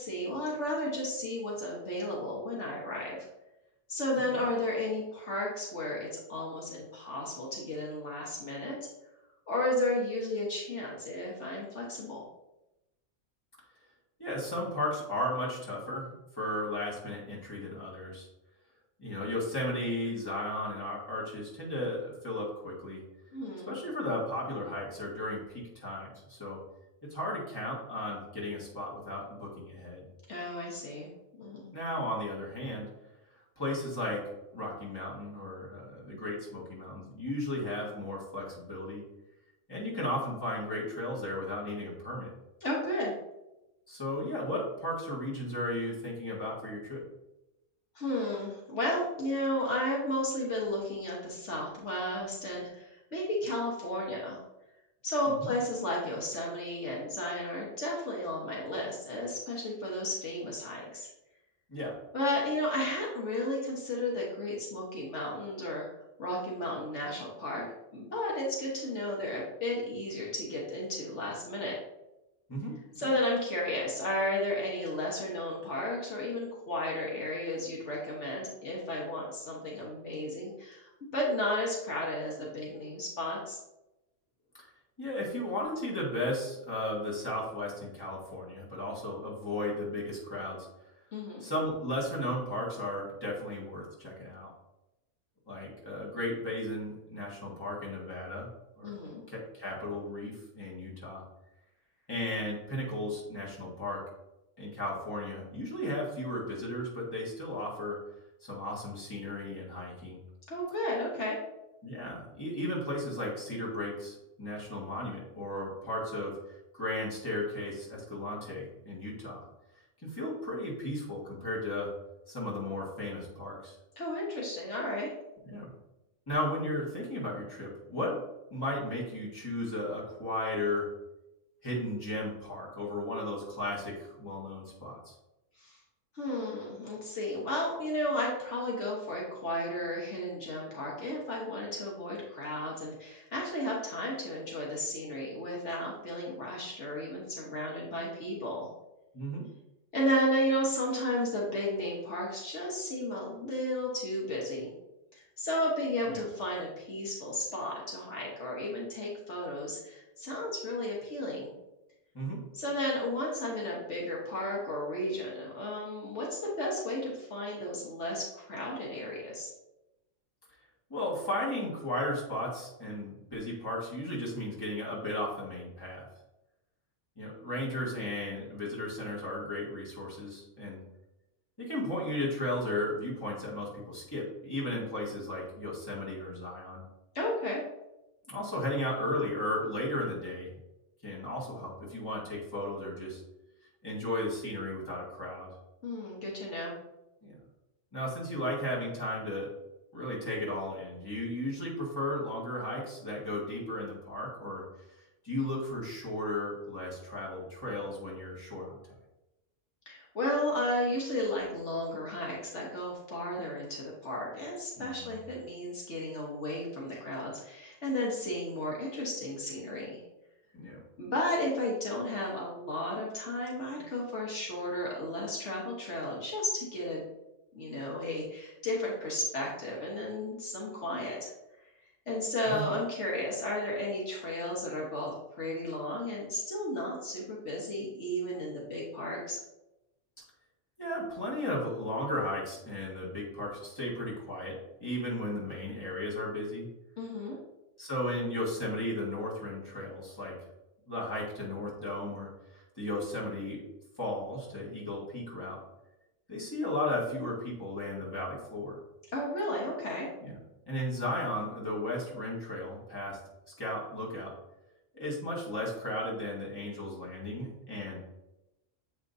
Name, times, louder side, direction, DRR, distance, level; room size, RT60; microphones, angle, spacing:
voice 1, 0.0-3.2 3.9-8.8 9.5-12.2 23.3-23.8 30.3-31.7 42.6-43.1 47.9-54.4 55.0-61.1 62.1-65.9 66.2-67.6 67.9-71.8 73.0-83.6 91.1-91.5 98.8-99.2 110.5-111.4 124.0-125.1 135.6-135.8 136.1-148.7 149.9-154.7 155.1-161.5 162.5-169.5 187.1-187.6 195.8-196.7 209.9-220.0 221.0-227.0 227.5-231.3 232.1-239.4 247.0-247.4 259.1-260.1, left 1 dB, 65° left, -3 dB, 1.5 m, -33 dB
voice 2, 14.2-18.3 19.0-23.0 23.7-26.6 27.1-30.1 31.7-32.9 33.6-39.0 39.7-42.3 43.9-47.0 55.3-55.5 61.7-62.0 72.5-73.1 84.5-84.7 85.0-90.7 91.4-94.5 95.5-98.5 98.8-98.9 99.3-101.2 102.1-104.0 104.6-108.0 108.4-110.2 111.8-119.4 120.0-121.9 122.3-123.8 125.5-125.7 126.3-128.2 128.5-130.9 131.6-135.1 149.1-149.5 156.0-156.3 162.1-162.4 170.9-176.1 177.2-180.8 181.6-186.8 188.3-190.5 191.0-193.2 193.8-195.5 197.2-197.4 197.9-199.5 199.9-204.6 205.2-208.8 214.8-215.2 220.5-220.8 232.4-232.7 240.8-246.7 247.8-250.4 250.9-253.6 254.0-255.6 256.3-258.8 260.2-260.4 260.7-263.2 263.6-264.3 264.9-268.0, left 1 dB, 20° left, -5 dB, 1.7 m, -35 dB
7.3 x 5.1 x 2.7 m, 0.93 s
omnidirectional pair, 1.3 m